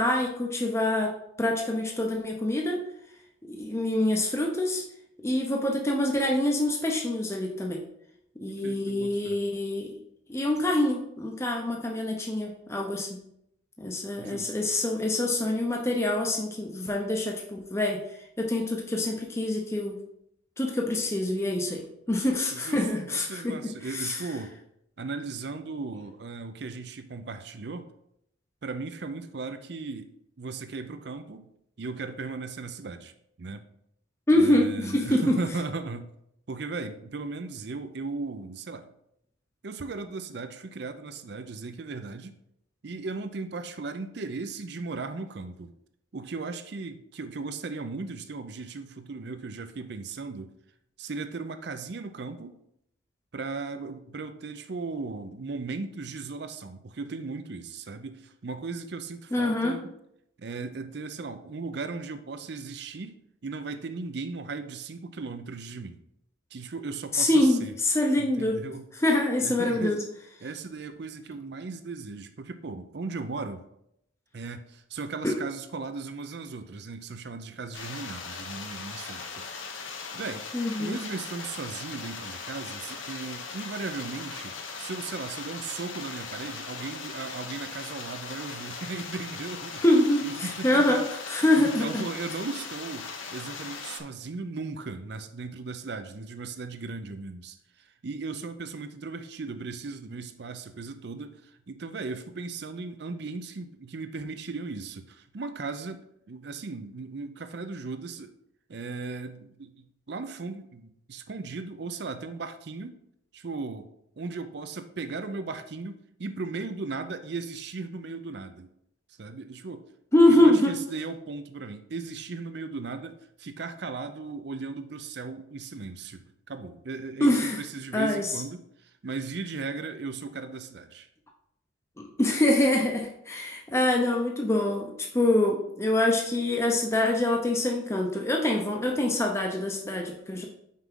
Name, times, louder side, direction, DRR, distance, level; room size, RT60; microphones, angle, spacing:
voice 1, 0.0-2.8 3.5-4.8 5.2-7.8 8.4-10.0 10.3-13.2 13.8-18.0 18.4-20.0 20.6-21.8 22.1-23.6 23.9-24.2 34.3-35.4 59.3-59.8 67.1-68.6 69.0-70.0 80.5-81.0 89.8-92.0 120.1-120.7 127.2-127.6 127.9-128.3 132.0-140.4, left 1 dB, 15° left, 1 dB, 0.6 m, -25 dB
voice 2, 8.5-9.4 14.2-14.5 22.5-24.6 25.0-27.9 28.6-30.1 30.4-31.5 31.8-33.1 33.4-33.7 34.3-36.1 36.5-38.9 39.6-42.3 42.8-45.7 46.1-50.5 51.0-52.6 53.3-59.9 60.4-63.2 63.4-66.0 66.5-67.7 68.2-68.9 69.4-70.0 70.4-73.7 74.3-79.7 80.1-80.5 80.8-89.8 90.2-91.0 91.5-108.3 108.7-113.0 113.3-113.9 114.2-118.7 119.2-119.9 120.3-131.1, right 4 dB, 55° right, 9 dB, 0.5 m, -37 dB
sound 1, 77.7-94.0, left 5 dB, 75° left, 0.8 m, -39 dB
5.6 x 4.7 x 3.7 m, 0.75 s
head